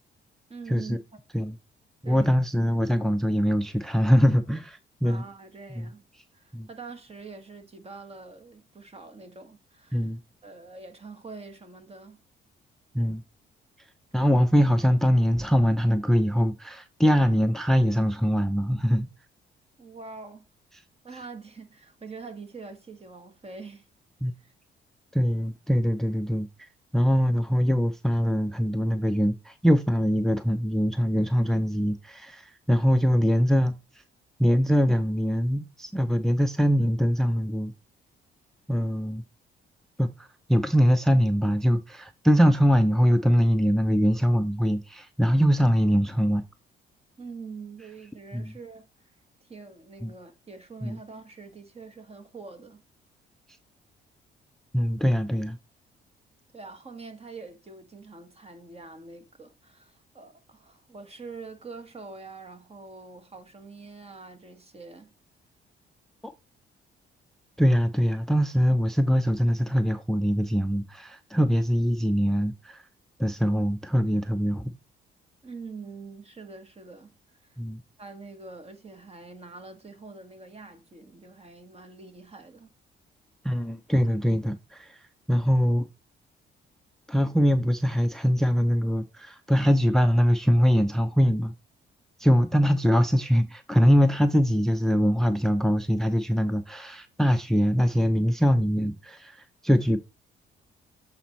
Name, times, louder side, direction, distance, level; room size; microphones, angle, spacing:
voice 1, 0.5-1.2 2.0-2.3 2.6-2.8 5.0-6.0 6.3-12.2 19.8-20.4 21.0-23.9 24.4-24.5 47.2-49.1 49.4-52.8 56.5-65.1 75.4-77.6 78.0-82.7, right 4 dB, 30° right, 1.4 m, -44 dB
voice 2, 2.0-5.2 5.8-5.9 6.5-6.7 9.9-10.2 12.9-13.2 14.1-19.1 24.2-24.3 25.1-34.0 34.4-37.7 38.7-39.2 40.0-46.4 48.3-48.5 50.0-50.1 50.8-51.0 54.7-55.6 66.2-66.3 67.6-72.8 73.2-74.7 77.6-77.8 83.4-85.8 87.1-91.5 92.2-100.0, equal, ahead, 0.5 m, -23 dB
7.7 x 4.2 x 4.2 m
cardioid pair, 90°, 20 cm